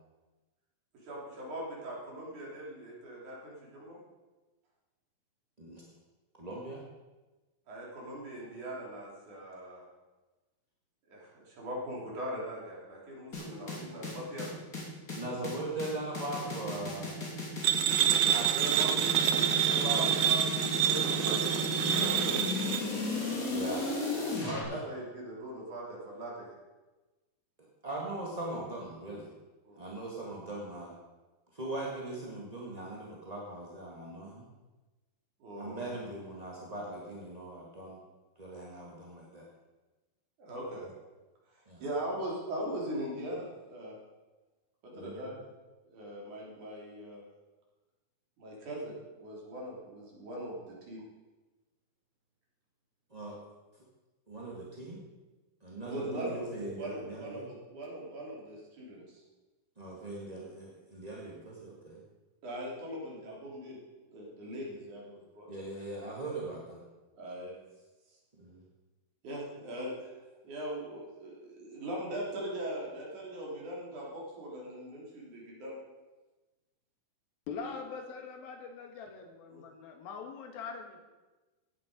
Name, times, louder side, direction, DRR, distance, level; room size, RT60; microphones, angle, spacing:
voice 1, 1.0-4.0 7.7-9.8 11.1-14.5 18.8-18.9 19.9-22.6 24.4-26.5 29.6-29.9 35.4-35.9 40.4-40.9 41.5-44.0 44.8-45.4 45.9-47.2 48.4-51.0 55.8-59.2 62.4-63.8 64.1-65.5 67.1-67.5 69.2-75.8 79.5-79.6, right 1 dB, 55° right, -4 dB, 4.8 m, -40 dB
voice 2, 6.4-6.8 15.1-17.1 18.3-19.1 19.6-20.1 23.5-23.8 24.7-24.8 27.8-29.3 29.8-30.9 31.5-34.4 35.6-38.0 38.4-39.4 41.7-41.8 44.9-45.3 53.1-53.4 54.3-55.0 55.6-57.4 59.8-62.0 65.5-66.8 68.4-68.6, right 2 dB, 25° right, -4 dB, 0.9 m, -40 dB
sound 1, 13.3-24.6, left 2 dB, 25° left, 3.2 m, -35 dB
sound 2, 17.6-22.8, right 11 dB, 75° right, 1.7 m, -27 dB
voice 3, 77.5-81.0, left 5 dB, 80° left, 4 dB, 3.4 m, -42 dB
16.5 x 9.8 x 5.1 m, 1.2 s
omnidirectional pair, 4.2 m